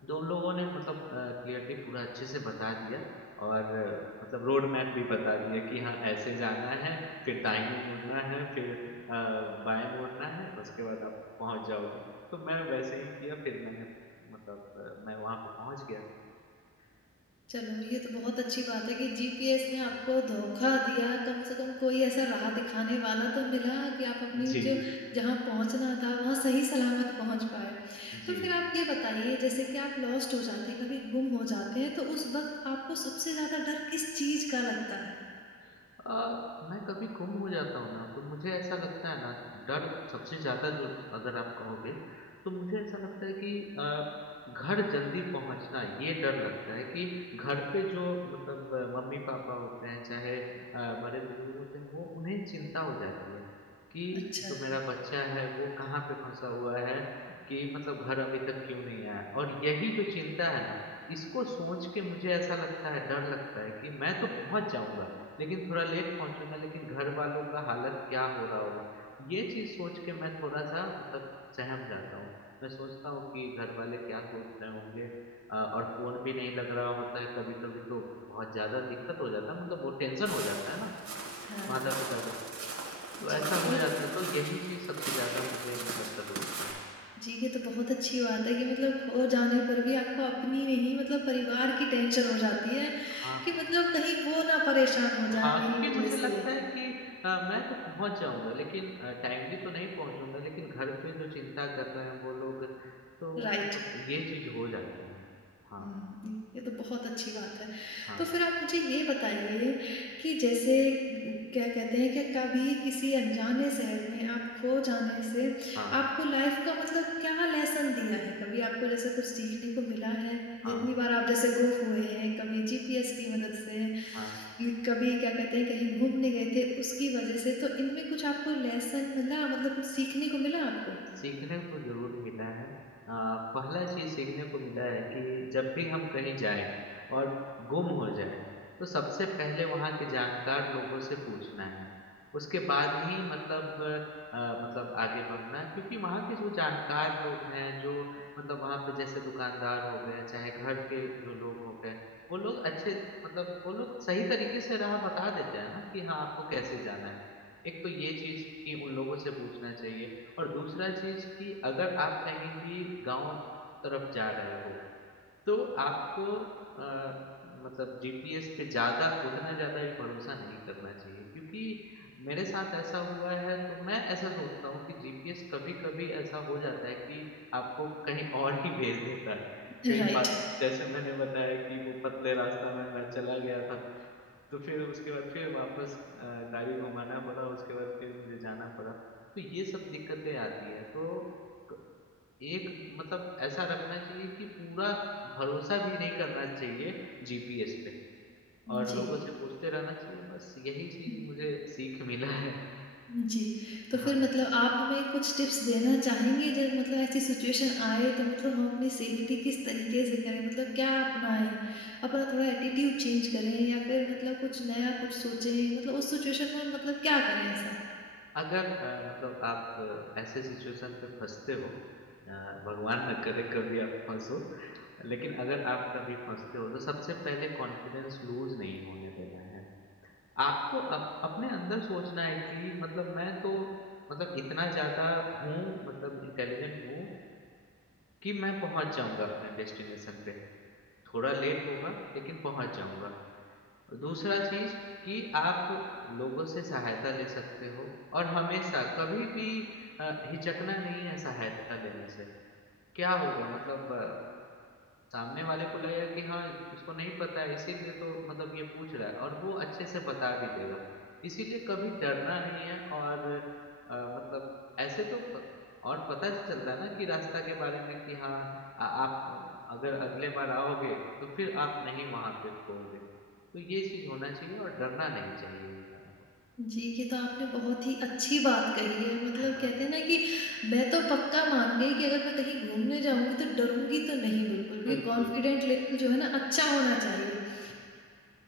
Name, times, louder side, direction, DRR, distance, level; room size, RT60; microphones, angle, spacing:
voice 1, 0.0-3.0 3.4-4.0 4.3-11.1 11.4-12.0 12.3-13.9 14.2-16.0 19.8-19.9 24.3-24.7 28.1-28.5 35.6-35.8 36.0-44.1 44.5-53.4 53.9-60.8 61.1-65.1 65.4-71.2 71.6-72.3 72.6-75.1 75.5-80.9 81.7-82.4 83.2-86.8 93.1-93.4 95.3-103.5 103.9-105.2 105.7-105.9 108.0-108.2 115.7-115.9 120.6-120.9 124.1-124.4 131.2-132.7 133.1-138.4 138.8-141.9 142.3-152.0 152.3-157.2 157.6-160.1 160.4-163.4 163.8-164.8 165.5-166.5 166.7-177.2 177.5-180.3 180.6-184.1 184.5-189.0 189.4-191.3 191.7-191.8 192.4-197.9 198.7-202.7 203.9-204.1 218.3-221.8 222.3-229.6 230.4-233.7 234.1-237.1 238.2-240.4 241.1-243.2 243.9-244.8 245.0-252.3 252.9-254.3 255.1-260.8 261.2-263.4 263.9-264.5 264.8-265.4 265.8-273.0 273.5-276.0 279.3-279.7 284.9-285.3, left 2 dB, 75° left, 2 dB, 0.9 m, -35 dB
voice 2, 17.5-35.1 54.1-54.7 81.4-81.8 83.3-83.8 87.2-96.4 103.4-103.8 105.8-131.0 179.8-180.3 198.7-199.1 203.1-217.8 276.6-287.7, left 2 dB, 25° left, -1 dB, 0.7 m, -31 dB
Walk footsteps, 80.3-86.7, right 3 dB, 75° right, 1.2 m, -38 dB
10.5 x 3.6 x 7.2 m, 2.1 s
head